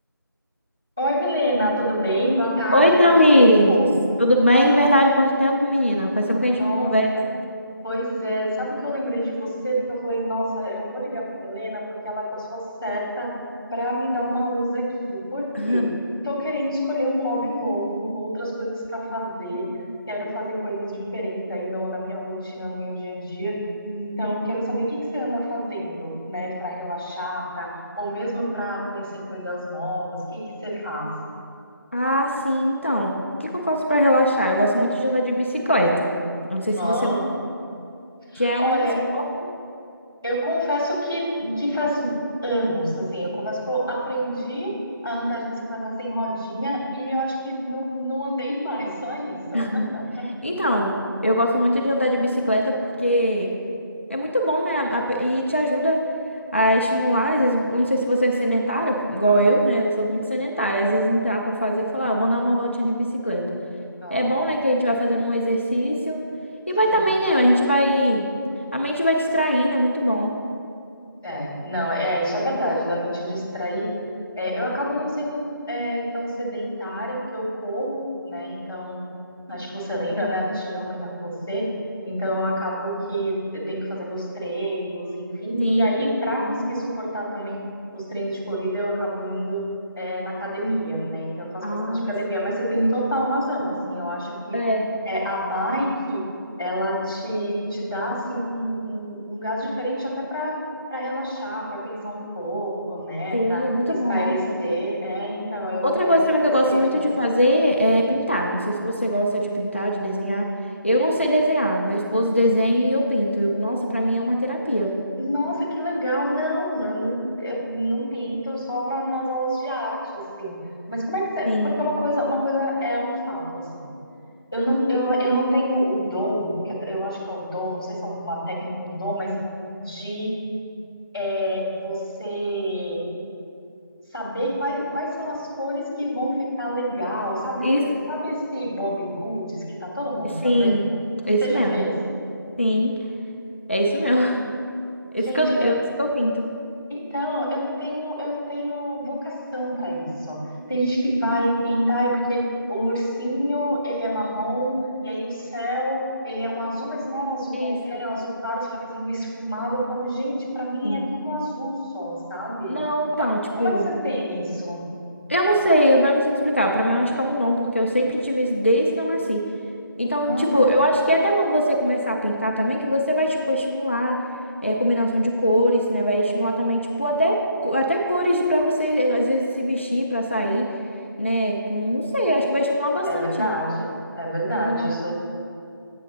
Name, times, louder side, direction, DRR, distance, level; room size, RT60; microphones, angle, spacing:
voice 1, 1.0-3.9 6.6-7.3 7.8-13.4 13.7-15.8 16.2-19.6 20.1-23.6 23.9-31.1 36.7-37.2 38.3-39.0 40.2-42.1 42.4-44.7 45.0-50.3 50.6-50.7 64.0-64.3 66.8-67.0 71.2-73.9 74.4-79.0 79.5-81.7 82.0-87.6 87.9-89.6 90.0-94.6 95.1-96.2 96.6-100.6 100.9-103.7 104.1-106.2 106.6-107.1 115.2-120.5 120.9-123.9 124.5-129.3 129.8-130.3 131.1-133.1 134.1-137.7 138.1-140.8 141.4-141.9 145.3-145.7 146.9-150.4 150.7-162.8 163.2-163.3 163.6-164.8 170.2-170.6 183.0-185.1, equal, 10° right, -13 dB, 0.7 m, -27 dB
voice 2, 2.7-3.8 4.2-7.1 15.5-15.9 19.7-20.0 31.9-33.1 33.4-36.1 36.5-37.2 38.4-38.9 39.1-39.2 49.5-49.9 50.3-51.0 51.2-53.5 54.1-56.0 56.5-63.6 64.1-66.2 66.7-68.3 68.7-70.4 85.6-85.9 86.4-86.7 91.6-92.1 94.5-94.9 103.3-104.4 105.8-110.5 110.8-114.9 121.5-121.7 137.6-137.8 140.4-140.8 141.2-141.9 142.6-142.9 143.7-144.5 145.1-146.5 157.5-158.0 160.8-161.1 162.7-163.9 165.3-169.5 170.0-174.2 174.6-180.7 181.2-183.5 184.6-184.9, equal, 35° left, 0 dB, 0.5 m, -21 dB
8.3 x 6.4 x 4.0 m, 2.5 s
figure-of-eight pair, 175°, 12 cm